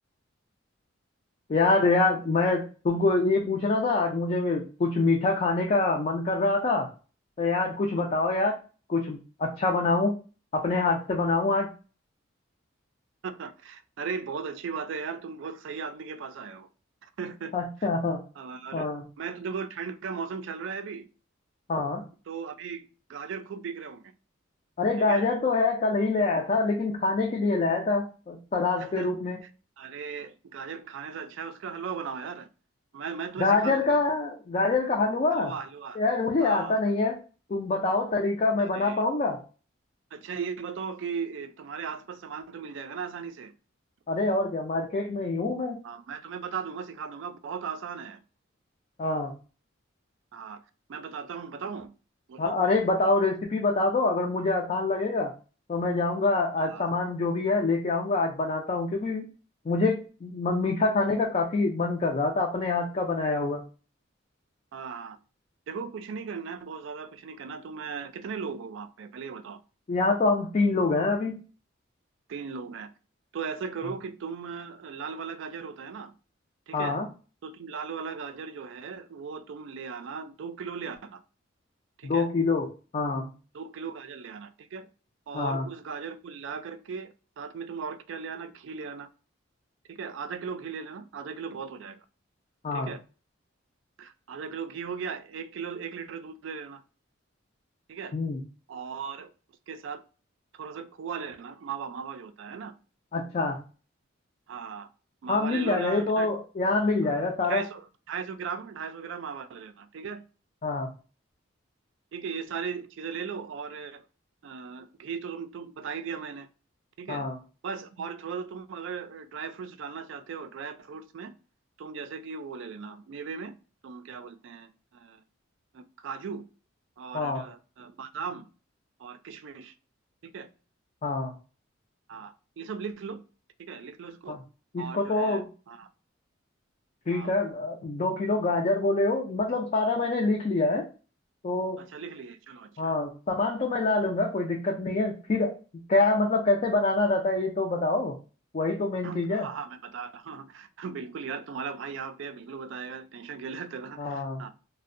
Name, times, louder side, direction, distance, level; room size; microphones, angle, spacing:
voice 1, 1.5-6.9 7.4-8.6 8.9-10.2 10.5-11.7 17.5-18.2 18.7-19.1 21.7-22.0 24.8-29.4 33.4-35.5 36.0-37.2 37.5-39.4 44.1-45.8 49.0-49.3 52.4-55.3 55.7-59.3 59.7-63.6 69.9-71.4 76.7-77.1 82.0-83.3 85.3-85.7 92.6-92.9 98.1-98.4 103.1-103.6 105.3-107.6 110.6-110.9 117.1-117.4 127.1-127.4 131.0-131.3 134.3-134.4 134.7-135.5 137.1-140.8 141.4-141.8 142.8-145.5 145.9-148.2 148.5-149.5 154.0-154.4, left 3 dB, 35° left, 0.3 m, -25 dB
voice 2, 13.2-16.7 17.0-17.5 17.8-17.9 18.4-18.9 19.2-21.1 22.3-24.0 25.0-25.3 28.8-29.1 29.8-32.5 32.9-34.0 35.3-36.0 36.4-36.8 38.6-39.0 40.1-43.5 45.8-48.2 50.3-50.6 50.9-51.9 52.3-52.6 56.6-56.9 64.7-65.2 65.7-69.6 72.3-72.9 73.3-76.1 76.7-77.0 77.4-81.2 82.0-82.3 83.5-84.9 85.3-89.1 89.9-92.0 92.7-93.0 94.0-96.8 97.9-98.2 98.7-99.3 99.7-100.0 100.6-102.7 104.5-104.9 105.2-106.3 107.0-110.2 112.1-114.1 114.4-116.5 117.0-117.3 117.6-121.3 121.8-123.6 123.8-125.2 125.7-126.4 127.0-128.5 129.0-129.7 130.2-130.5 132.1-133.2 133.6-134.4 134.8-135.9 137.1-137.3 141.8-142.9 149.0-154.5, right 6 dB, 65° right, 0.3 m, -37 dB
2.6 x 2.1 x 2.5 m
head